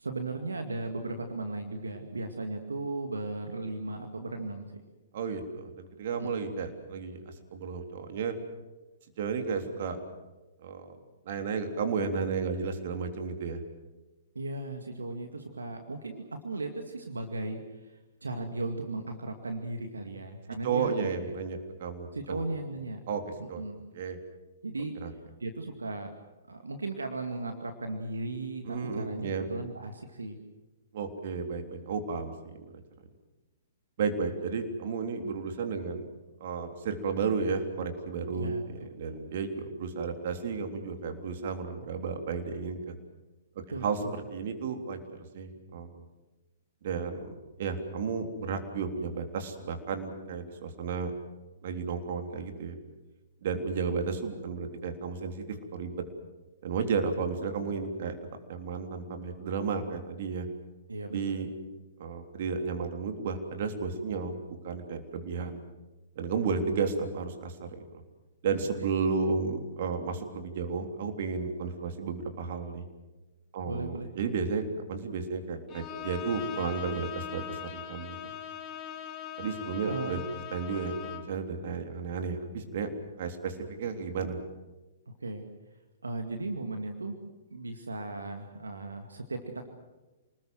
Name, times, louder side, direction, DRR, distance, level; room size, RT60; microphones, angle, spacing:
voice 1, 0.0-4.8 6.2-6.5 14.3-21.1 22.1-23.0 23.4-23.8 24.6-25.0 25.4-26.1 26.5-30.4 38.3-39.2 43.7-44.1 60.9-61.3 68.8-68.9 73.6-74.1 79.9-80.2 85.1-85.4 86.0-87.2 87.5-89.7, right 2 dB, 80° right, 5 dB, 2.2 m, -36 dB
voice 2, 5.1-7.2 7.5-8.3 9.2-10.0 10.6-10.9 11.3-13.6 20.6-22.4 23.1-23.7 23.9-24.2 25.0-25.1 28.7-29.4 30.9-32.7 34.0-36.1 36.4-43.0 43.8-44.0 44.3-46.0 46.8-51.1 51.6-52.8 53.4-55.5 55.7-56.0 56.6-58.2 58.5-60.5 61.1-61.5 62.0-64.3 64.6-65.6 66.2-67.7 68.4-72.8 73.5-78.2 79.4-80.2 80.5-84.4, right 5 dB, 55° right, 6 dB, 3.5 m, -33 dB
Bowed string instrument, 75.7-81.4, left 10 dB, 25° left, 2.9 m, -40 dB
28.0 x 20.0 x 7.8 m, 1.1 s
figure-of-eight pair, 120°, 0 cm